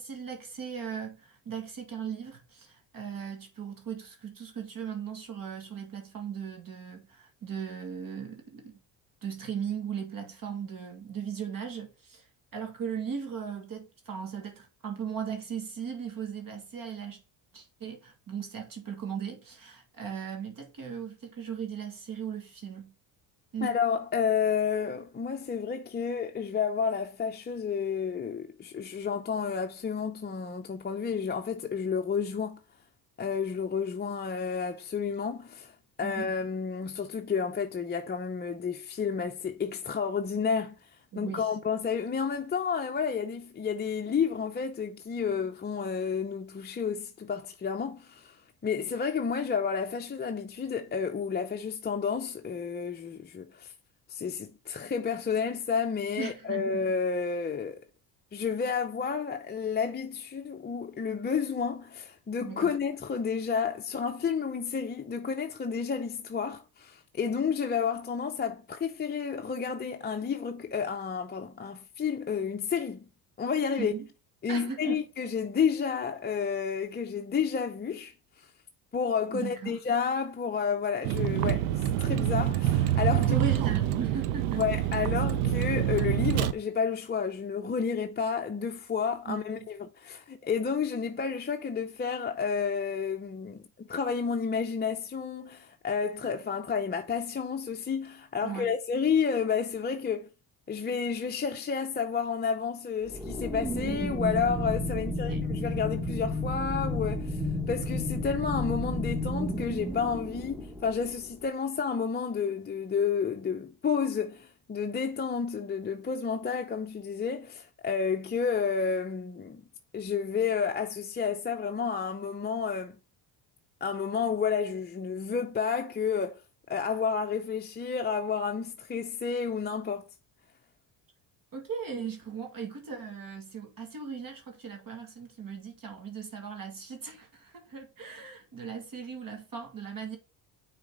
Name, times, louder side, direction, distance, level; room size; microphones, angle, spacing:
voice 1, 0.0-8.7 9.2-12.3 12.5-17.2 17.5-22.9 23.5-23.8 36.0-36.3 41.1-41.6 45.2-45.4 56.2-56.8 62.4-62.8 73.8-74.1 74.5-75.0 79.3-79.8 83.2-84.7 84.9-85.1 89.3-89.7 98.4-98.7 104.9-105.6 131.5-140.2, right 7 dB, 45° right, 1.9 m, -38 dB
voice 2, 23.6-32.6 33.2-40.9 41.2-53.7 54.1-57.8 58.3-73.1 73.4-73.9 74.4-78.5 78.9-83.3 84.6-100.3 100.7-107.4 107.7-119.6 119.9-123.0 123.8-126.4 126.7-130.1, left 6 dB, 20° left, 0.6 m, -31 dB
Vehicle, 81.0-86.5, right 11 dB, 90° right, 0.6 m, -26 dB
sound 1, 103.1-111.3, left 1 dB, 5° right, 1.1 m, -32 dB
6.4 x 4.1 x 5.1 m
supercardioid pair, 95°, 46 cm